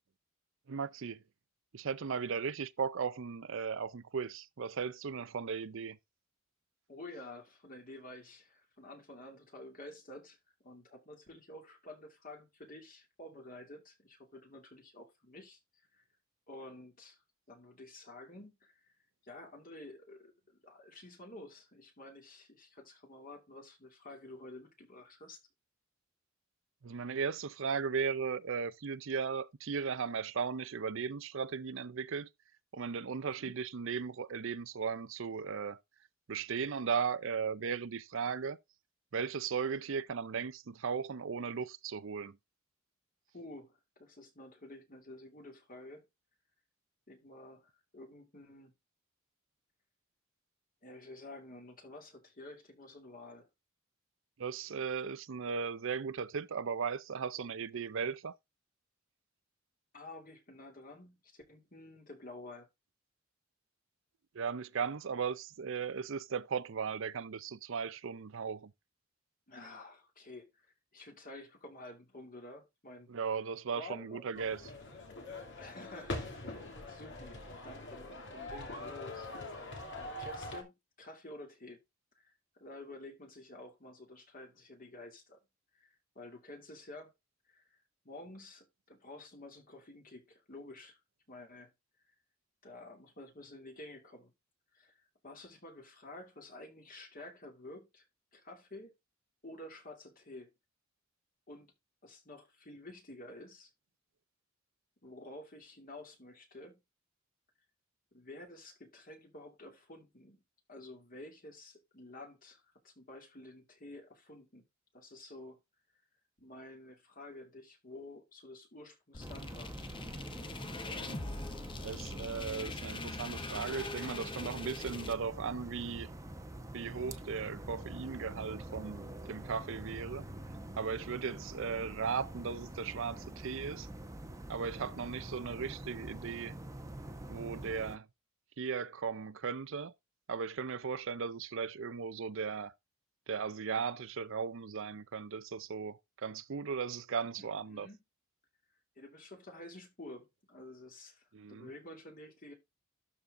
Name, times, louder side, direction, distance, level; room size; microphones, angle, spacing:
voice 1, 0.7-1.2 1.7-6.0 26.8-32.3 32.7-35.8 36.3-38.6 39.1-42.4 54.4-58.3 64.3-68.7 73.1-74.6 120.8-121.2 121.8-126.1 126.7-130.3 130.8-133.9 134.5-136.6 137.3-138.1 138.6-139.9 140.3-142.7 143.3-147.9 151.3-151.7, right 6 dB, 65° right, 0.5 m, -37 dB
voice 2, 6.9-10.4 10.6-15.6 15.9-16.0 16.5-17.2 17.5-18.7 19.2-25.4 33.2-33.5 43.3-46.0 47.1-48.7 50.8-53.5 59.9-62.7 69.5-70.5 70.9-73.1 73.7-74.3 75.6-79.3 79.9-81.8 82.2-82.3 82.6-85.4 85.7-87.1 87.5-87.6 88.0-91.0 91.3-91.7 92.6-94.3 94.7-94.9 95.2-98.0 98.3-98.9 99.4-100.5 101.5-101.7 102.0-103.7 105.0-106.8 108.1-110.4 110.7-114.6 114.9-115.6 116.4-119.8 147.4-148.0 149.0-152.5, left 2 dB, 45° left, 2.7 m, -51 dB
sound 1, 74.3-80.6, left 2 dB, 60° left, 2.5 m, -43 dB
sound 2, 119.1-125.1, left 3 dB, 25° left, 0.8 m, -42 dB
sound 3, 119.2-138.0, right 1 dB, 15° right, 0.8 m, -46 dB
12.0 x 4.2 x 3.6 m
head